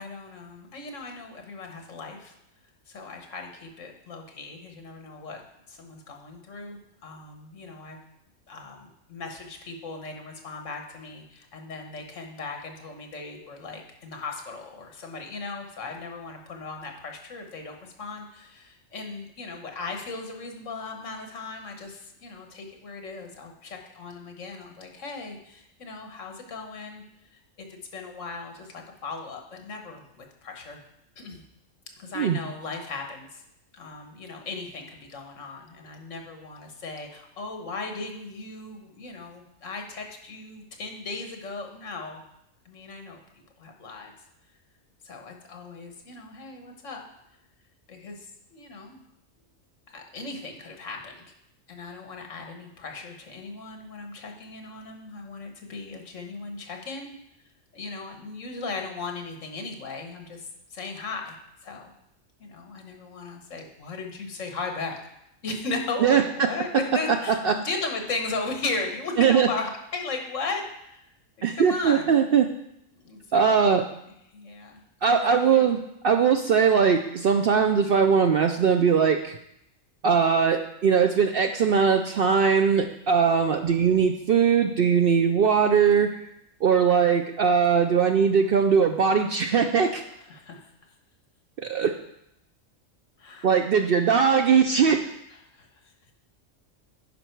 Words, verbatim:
I don't um I, you know, I know everyone has a life, so I try to keep it low key because you never know what someone's going through. Um, you know, I um, messaged people and they didn't respond back to me, and then they came back and told me they were like in the hospital or somebody, you know. So I never want to put it on that pressure if they don't respond. And you know what I feel is a reasonable amount of time, I just you know take it where it is. I'll check on them again. I'm like, hey, you know, how's it going? If it's been a while, just like a follow up, but never with pressure, because I know life happens. Um, you know, anything could be going on, and I never want to say, oh, why didn't you? You know, I texted you ten days ago. No, I mean, I know people have lives, so it's always, you know, hey, what's up? Because you know, anything could have happened, and I don't want to add any pressure to anyone when I'm checking in on them. I want it to be a genuine check-in. You know, usually I don't want anything anyway. I'm just saying hi. So, you know, I never want to say, why didn't you say hi back? You know, I'm dealing with things over here. You want to know why? Like, what? Come on. So, uh, yeah. I, I will, I will say, like, sometimes if I want to mess with them, be like, uh, you know, it's been X amount of time. Um, do you need food? Do you need water? Or like, uh, do I need to come do a body check? Like, did your dog eat you?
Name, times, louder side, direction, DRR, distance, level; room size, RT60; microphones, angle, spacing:
voice 1, 0.0-2.3 2.9-5.4 5.7-8.0 8.5-27.0 27.6-30.8 31.1-31.4 32.0-33.4 33.7-42.2 42.6-43.2 43.6-44.1 45.0-47.0 47.9-49.0 49.9-51.2 51.7-57.1 57.7-61.9 62.4-65.0 65.4-71.1 71.6-72.1 72.9-73.6 74.3-74.8 75.1-75.7 90.1-90.7 93.2-93.5 94.1-94.2 95.3-95.8, left 3 dB, 70° left, 3 dB, 1.6 m, -37 dB
voice 2, 66.0-66.5 67.4-67.5 69.2-69.5 71.4-72.5 73.3-73.8 75.0-75.8 76.0-79.4 80.0-86.1 86.6-90.0 91.6-91.9 93.4-95.0, right 6 dB, 60° right, 5 dB, 0.6 m, -20 dB
10.5 x 5.4 x 4.5 m, 0.80 s
omnidirectional pair, 1.4 m